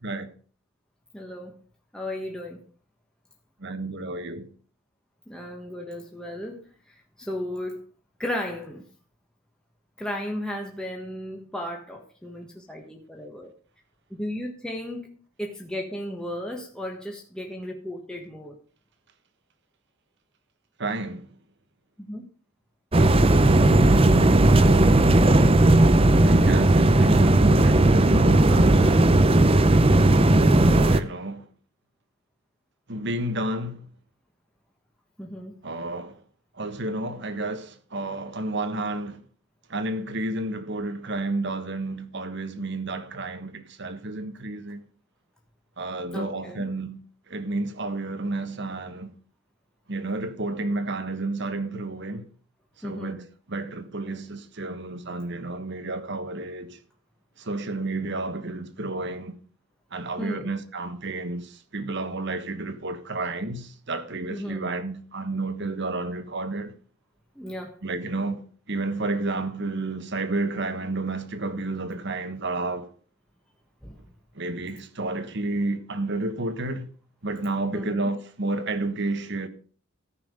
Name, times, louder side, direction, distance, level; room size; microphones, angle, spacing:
voice 1, 1.1-1.6 1.9-2.6 5.3-7.8 8.2-8.8 10.0-13.5 14.1-18.6 22.0-22.3 30.4-30.7 35.2-35.6 46.1-46.7 52.8-53.2 60.2-60.6 64.3-64.7 67.3-67.8 73.8-74.0 77.7-78.1, left 1 dB, 5° left, 1.4 m, -35 dB
voice 2, 3.6-4.5 20.8-21.3 26.2-29.2 30.6-31.5 32.9-33.9 35.6-36.2 36.6-39.2 39.7-44.8 45.8-47.0 47.3-49.1 49.9-52.3 52.8-53.2 53.5-56.8 57.4-59.3 59.9-66.7 67.8-72.9 74.3-76.9 77.2-79.5, right 2 dB, 55° right, 1.4 m, -31 dB
sound 1, 22.9-31.0, right 2 dB, 25° right, 0.7 m, -17 dB
14.0 x 5.8 x 6.7 m
head